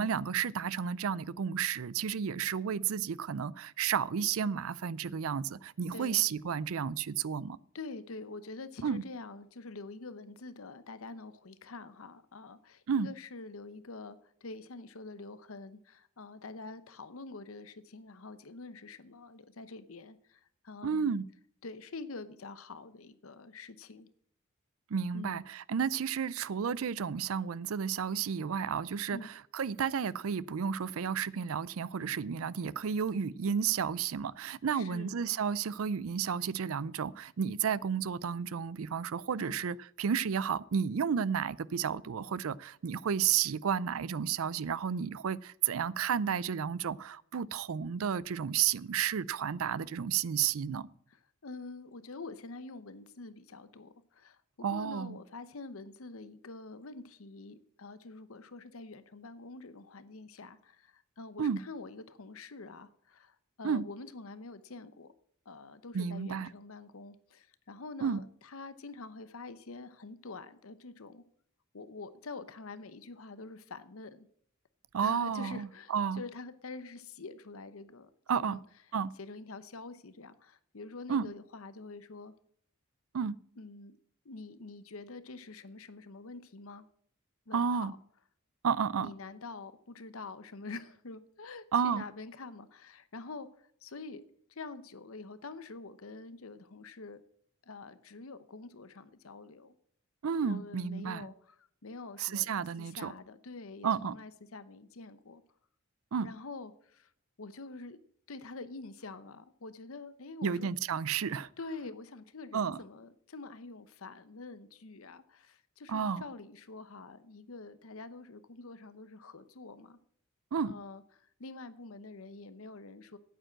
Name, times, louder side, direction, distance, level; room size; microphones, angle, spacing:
voice 1, 0.0-7.6 8.8-9.0 12.9-13.1 20.8-21.2 24.9-29.2 29.5-50.9 54.6-55.2 61.4-61.6 63.6-63.8 65.9-66.5 68.0-68.2 74.9-76.2 78.3-78.6 78.9-79.1 81.1-81.3 83.1-83.3 87.5-87.9 88.6-89.1 91.7-92.0 100.2-101.3 102.2-103.1 103.8-104.1 106.1-106.3 110.4-111.5 112.5-112.8 115.9-116.2 120.5-120.7, right 7 dB, 75° right, 0.5 m, -32 dB
voice 2, 5.9-6.2 7.7-21.2 21.6-24.1 25.1-25.4 29.1-29.3 34.7-35.1 39.4-39.6 51.1-65.1 65.5-71.2 71.7-74.3 75.0-78.1 78.5-78.6 79.2-82.3 83.6-84.0 84.2-86.9 87.5-87.9 89.0-94.2 94.5-97.2 97.6-99.8 100.4-102.5 102.8-105.4 106.2-107.1 107.4-108.0 108.3-110.7 111.6-120.0 120.6-123.2, left 3 dB, 75° left, 0.9 m, -46 dB
9.1 x 9.1 x 7.5 m
head